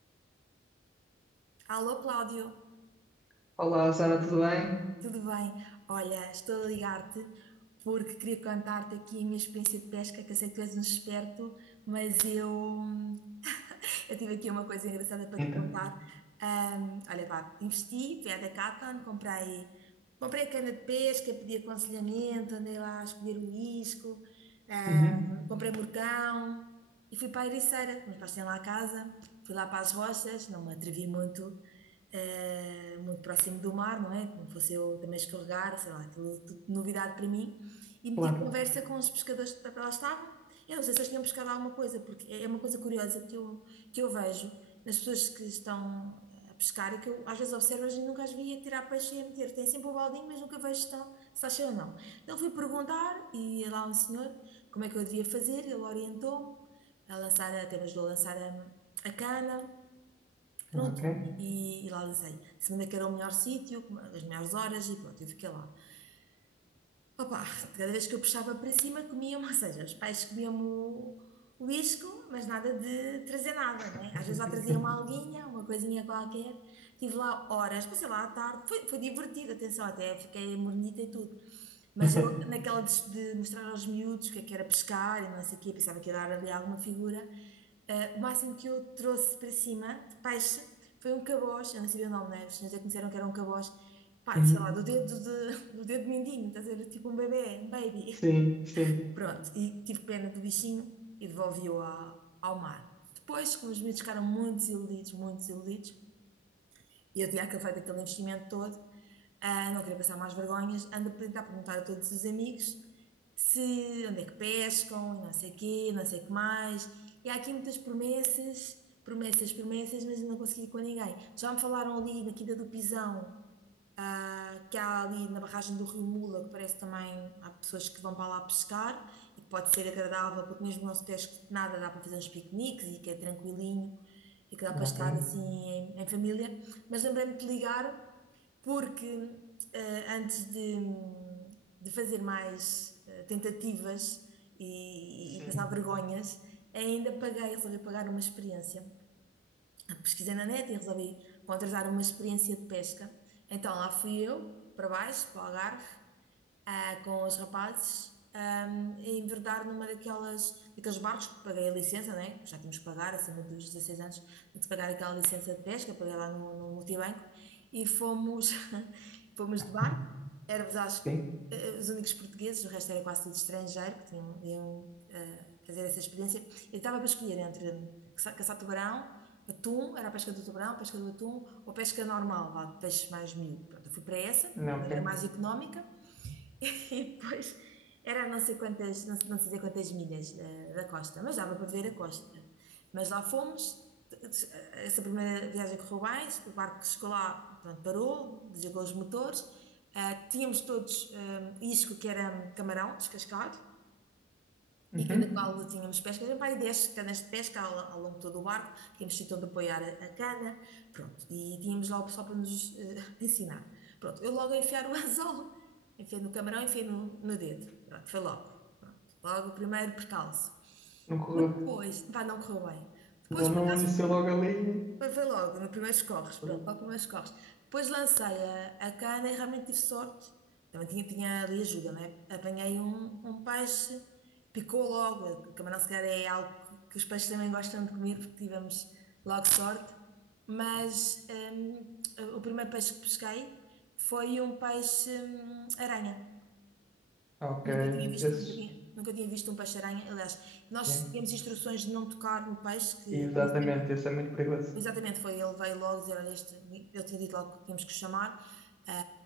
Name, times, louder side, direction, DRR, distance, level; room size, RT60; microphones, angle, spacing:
voice 1, 1.7-2.6 5.0-7.5 7.8-19.7 20.2-26.7 27.1-31.8 32.1-44.6 44.9-56.6 57.1-59.7 60.7-61.1 61.4-66.2 67.2-71.1 71.6-87.6 87.9-90.7 91.0-98.2 98.8-102.9 103.3-105.9 107.1-108.8 109.4-112.7 113.4-116.9 117.2-118.7 119.1-123.3 124.0-138.0 138.6-139.4 139.7-144.2 144.6-146.4 146.7-148.9 149.9-153.2 153.5-154.5 154.8-156.0 156.7-170.0 170.5-171.0 171.5-179.1 179.5-193.7 194.1-199.6 199.9-203.6 205.0-215.5 216.0-218.5 218.8-219.0 219.2-221.0 221.3-223.1 223.3-223.8 225.0-230.3 230.7-234.0 234.5-238.9 239.2-239.9 240.5-243.6 244.0-246.3 247.6-253.8 254.8-259.0, right 8 dB, 75° right, 12 dB, 0.3 m, -36 dB
voice 2, 3.6-4.9 15.4-15.7 24.9-25.2 38.2-38.4 60.7-61.2 74.1-74.8 82.0-82.3 94.3-94.7 98.2-99.1 134.7-135.2 145.4-145.6 169.8-169.9 171.1-171.2 184.6-185.1 204.9-205.3 221.1-221.5 223.3-224.9 226.4-226.6 247.4-248.6 250.9-251.1 253.1-254.7, equal, ahead, 2 dB, 0.6 m, -29 dB
8.8 x 3.6 x 4.5 m, 1.1 s
head